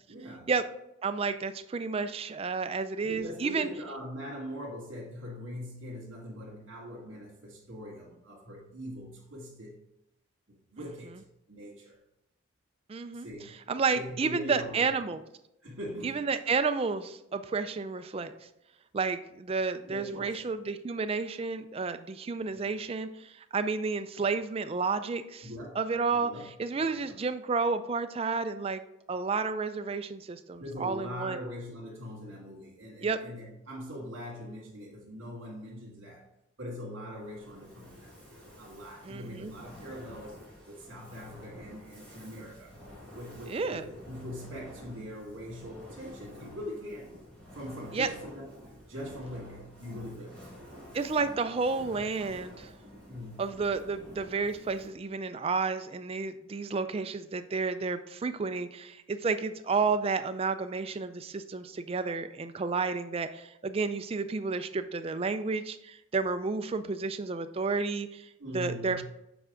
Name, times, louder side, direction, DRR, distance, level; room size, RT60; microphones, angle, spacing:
voice 1, 0.1-0.5 3.0-9.8 10.5-12.0 13.1-13.5 13.9-15.0 15.6-16.2 19.9-20.4 25.4-25.8 26.1-26.5 26.8-27.2 30.6-36.3 36.6-42.7 43.1-47.1 47.5-50.4 53.1-53.5 68.4-69.0, equal, 70° right, -4 dB, 1.9 m, -42 dB
voice 2, 1.0-3.7 12.9-13.3 13.7-15.2 16.0-18.3 18.9-25.5 25.8-26.3 26.6-28.8 29.1-31.4 33.0-33.2 39.1-39.5 43.5-43.8 47.9-48.1 50.9-52.7 53.4-68.3 68.5-69.0, right 4 dB, 30° right, 10 dB, 0.3 m, -31 dB
Fire, 37.1-55.1, equal, 5° left, 2.1 m, -50 dB
7.0 x 4.5 x 3.7 m, 0.84 s
head